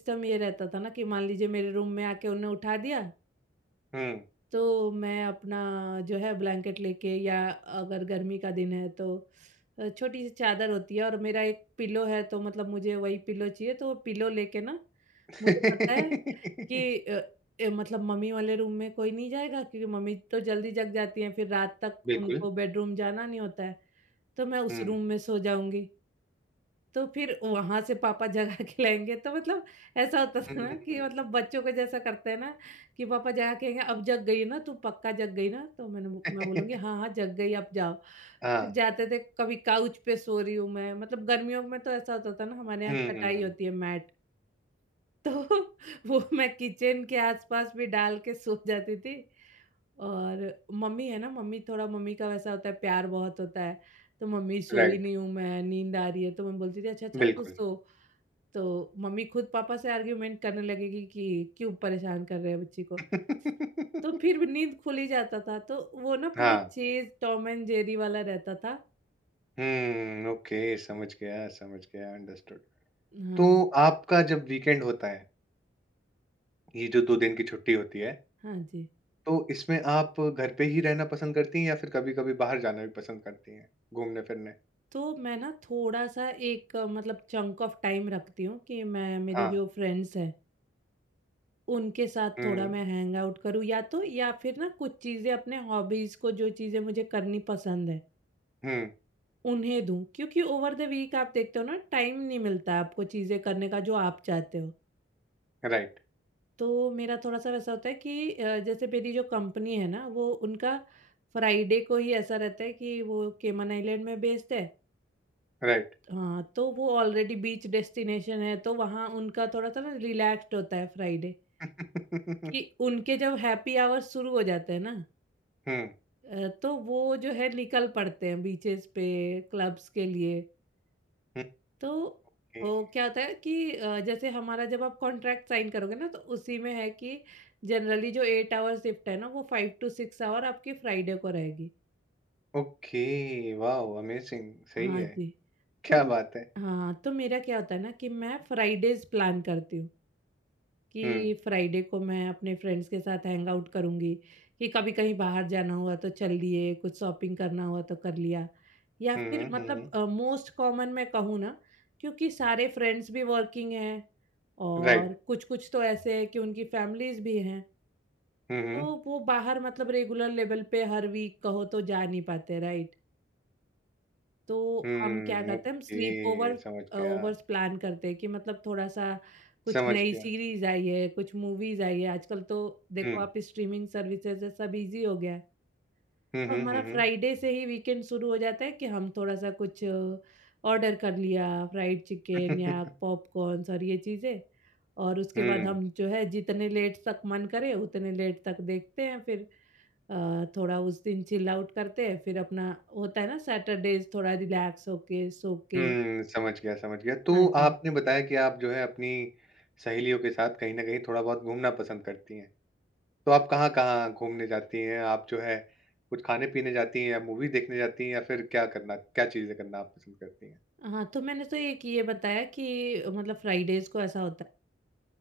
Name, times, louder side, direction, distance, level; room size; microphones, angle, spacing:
voice 1, 0.0-3.1 4.5-9.2 9.8-14.8 15.4-15.5 15.9-16.1 16.7-17.2 17.6-23.7 24.4-25.9 26.9-38.4 38.6-44.0 45.2-49.2 50.0-57.8 58.5-63.0 64.0-68.8 73.1-73.6 78.4-78.9 84.9-90.3 91.7-98.0 99.4-104.7 106.6-111.0 111.3-114.7 116.1-121.3 122.5-125.0 126.2-130.4 131.8-132.1 132.6-141.7 144.8-145.3 145.9-146.1 146.6-149.9 150.9-158.5 159.0-161.5 162.0-164.0 164.6-167.6 168.7-172.9 174.5-176.6 176.9-185.4 186.5-190.2 190.6-194.4 195.0-199.5 200.1-205.9 207.3-207.7 220.8-224.4, right 3 dB, 40° right, 0.5 m, -31 dB
voice 2, 3.9-4.2 15.3-15.9 16.6-16.8 22.1-22.4 24.7-24.9 30.5-30.6 30.9-31.0 36.2-36.6 38.4-38.7 42.9-43.5 54.7-55.0 57.1-57.5 63.1-64.0 66.4-66.7 69.6-72.6 73.4-75.2 76.7-78.1 79.3-83.6 83.9-84.5 89.3-89.5 92.4-92.7 98.6-98.9 105.6-105.9 115.6-115.8 121.6-121.7 122.1-122.5 125.7-125.9 131.4-131.5 132.5-132.6 142.5-145.2 145.8-146.4 151.0-151.3 159.2-159.9 164.8-165.0 168.5-168.9 174.8-175.6 175.9-177.3 179.7-180.2 183.0-183.2 186.3-187.0 195.4-195.7 205.7-209.3 209.8-212.5 213.3-215.6 216.1-219.8 220.2-220.5, right 1 dB, ahead, 0.7 m, -29 dB
14.0 x 5.2 x 2.2 m
head